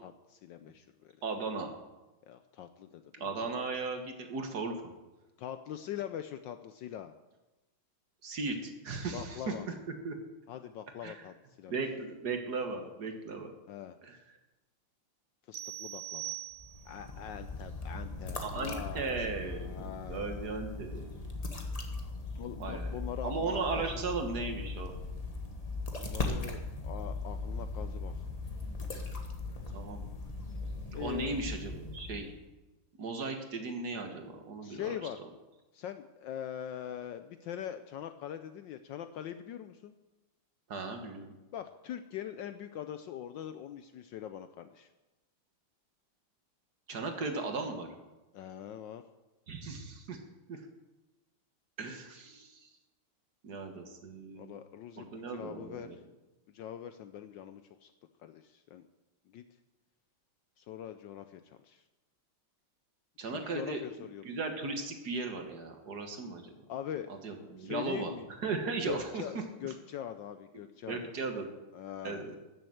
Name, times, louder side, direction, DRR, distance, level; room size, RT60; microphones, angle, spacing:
voice 1, 0.0-1.1 2.3-3.3 5.4-7.2 9.1-9.7 10.5-11.7 13.7-14.0 15.5-16.4 16.8-20.5 22.3-24.0 26.0-28.2 30.9-31.4 34.6-35.2 35.7-39.9 41.5-44.9 48.3-49.0 54.3-55.9 56.5-57.9 58.2-58.8 59.3-59.4 60.6-61.8 63.3-64.3 66.7-67.1 67.6-68.3 68.9-71.1 71.7-72.2, left 10 dB, 75° left, 10 dB, 1.1 m, -42 dB
voice 2, 1.2-1.7 3.1-4.9 8.2-9.5 10.0-10.2 11.0-11.2 11.7-13.6 14.0-14.2 18.4-21.1 22.6-22.9 23.2-24.9 29.7-30.0 30.9-32.3 33.0-35.0 40.7-41.4 46.9-47.9 49.5-50.2 50.5-50.7 51.8-52.7 53.4-54.6 55.0-55.9 63.2-63.8 64.2-66.4 67.2-68.1 68.4-69.2 70.9-71.5 72.0-72.3, right 3 dB, 50° right, 5 dB, 1.7 m, -37 dB
sound 1, 15.5-17.1, right 16 dB, 75° right, 1.0 m, -41 dB
sound 2, 16.5-32.4, left 3 dB, 20° left, 1.1 m, -39 dB
12.5 x 7.8 x 7.8 m, 1.1 s
omnidirectional pair, 2.4 m